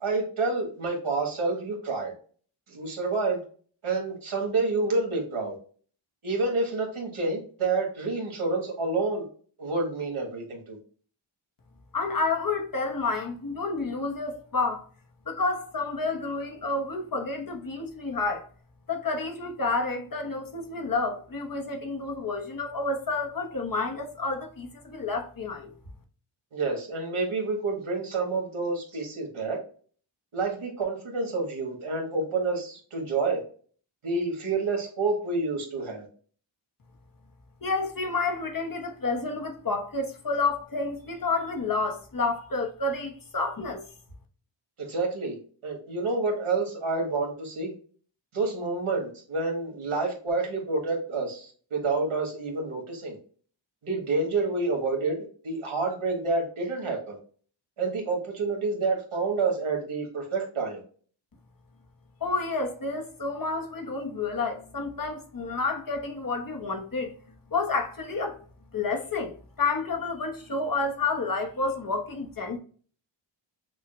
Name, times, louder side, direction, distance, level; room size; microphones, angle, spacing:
voice 1, 0.0-2.1 2.7-3.4 3.8-5.6 6.2-9.2 9.6-10.8 26.5-29.6 30.3-33.4 34.0-36.1 44.8-45.4 45.6-47.7 48.3-53.2 53.8-55.2 55.4-57.2 57.8-60.8, right 3 dB, 90° right, 1.6 m, -28 dB
voice 2, 11.9-14.9 15.3-18.5 18.9-25.7 37.6-43.8 62.2-67.1 67.5-68.4 68.7-72.6, left 3 dB, 45° left, 1.1 m, -30 dB
6.1 x 2.4 x 2.4 m
wide cardioid pair, 80°, 48 cm